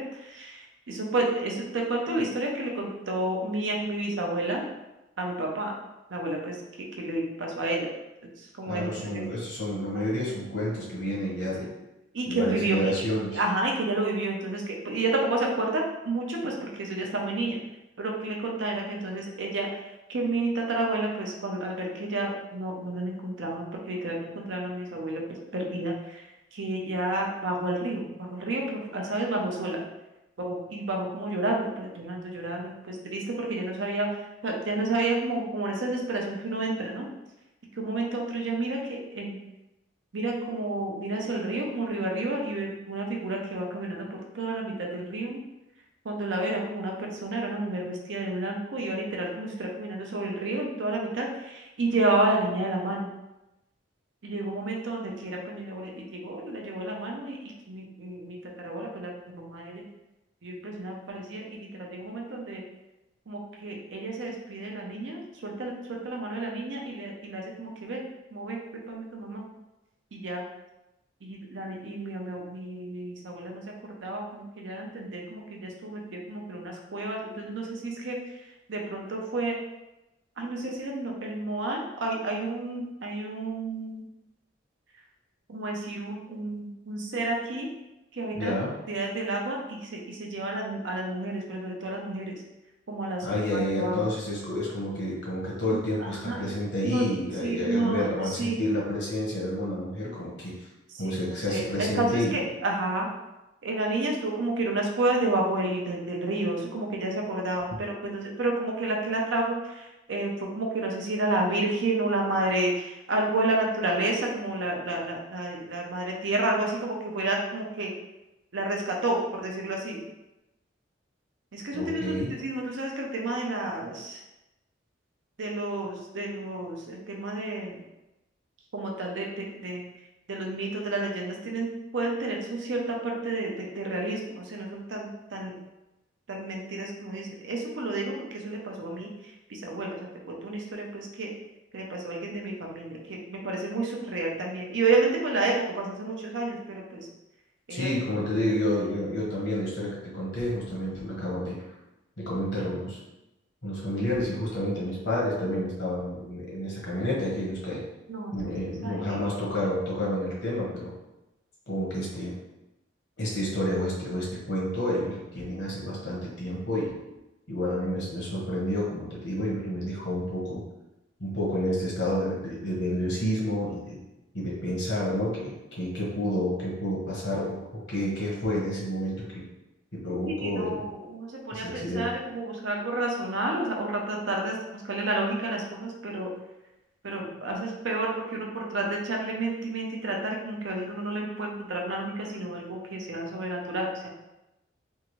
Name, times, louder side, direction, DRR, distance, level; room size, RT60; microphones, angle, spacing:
voice 1, 0.0-4.6 5.2-5.7 6.1-7.9 8.4-9.2 9.9-10.0 11.6-11.7 12.1-12.9 13.3-17.6 18.0-19.8 20.1-25.2 25.5-26.2 26.5-29.8 30.4-34.1 34.4-37.1 37.8-39.4 40.1-45.4 46.0-53.1 54.2-59.8 60.4-62.6 63.3-68.1 68.3-69.4 70.1-70.4 71.2-73.6 74.0-78.2 78.7-79.6 80.4-84.0 85.5-87.7 88.1-88.6 88.9-92.4 92.9-94.1 96.0-96.4 96.8-97.1 97.4-98.6 100.9-103.1 103.6-117.9 118.5-120.0 121.5-124.2 125.4-127.8 128.7-129.8 130.3-135.5 136.3-140.0 140.3-141.3 141.7-147.1 147.7-147.9 158.1-158.3 158.8-159.3 180.3-186.3 187.0-194.1, right 2 dB, 85° right, 0 dB, 0.7 m, -30 dB
voice 2, 8.7-11.7 12.3-13.4 88.3-88.7 93.2-100.5 101.0-102.4 121.7-122.3 147.7-151.6 152.2-153.0 153.6-157.8 158.3-160.9 161.7-162.4 163.2-166.9 167.5-170.6 171.2-174.0 174.3-179.4 179.9-180.8 181.5-182.1, left 1 dB, 70° left, -5 dB, 1.3 m, -30 dB
3.6 x 2.5 x 3.1 m, 0.96 s
head